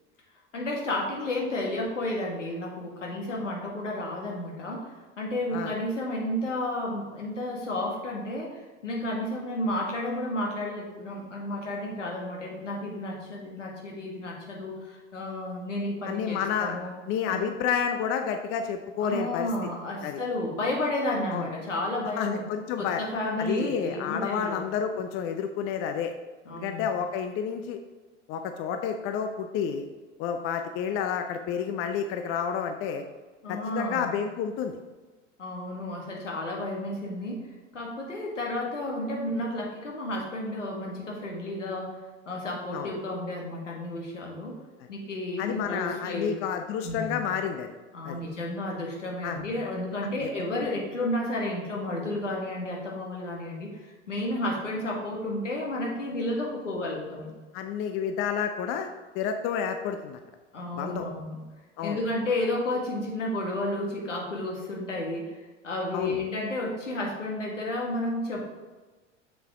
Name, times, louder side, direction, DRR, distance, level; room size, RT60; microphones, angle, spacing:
voice 1, 0.5-16.9 17.3-17.4 19.0-22.5 22.8-24.6 26.5-26.9 33.4-34.0 35.4-37.5 37.7-42.0 42.3-44.6 44.9-46.3 46.8-47.2 47.9-57.3 60.5-61.4 61.8-65.3 65.6-68.4, left 1 dB, 75° left, -1 dB, 1.9 m, -32 dB
voice 2, 16.1-16.8 17.1-19.5 20.0-20.2 21.3-21.5 22.2-23.0 23.4-26.1 26.5-27.8 28.3-29.8 30.2-33.0 33.5-34.8 42.7-42.9 45.4-47.7 48.0-48.2 49.2-49.4 50.2-50.3 57.5-58.9 59.1-60.2 60.7-61.0 61.8-62.0 65.9-66.1, left 7 dB, 35° left, 6 dB, 0.6 m, -30 dB
7.5 x 6.9 x 3.7 m, 1.3 s
figure-of-eight pair, 75°, 37 cm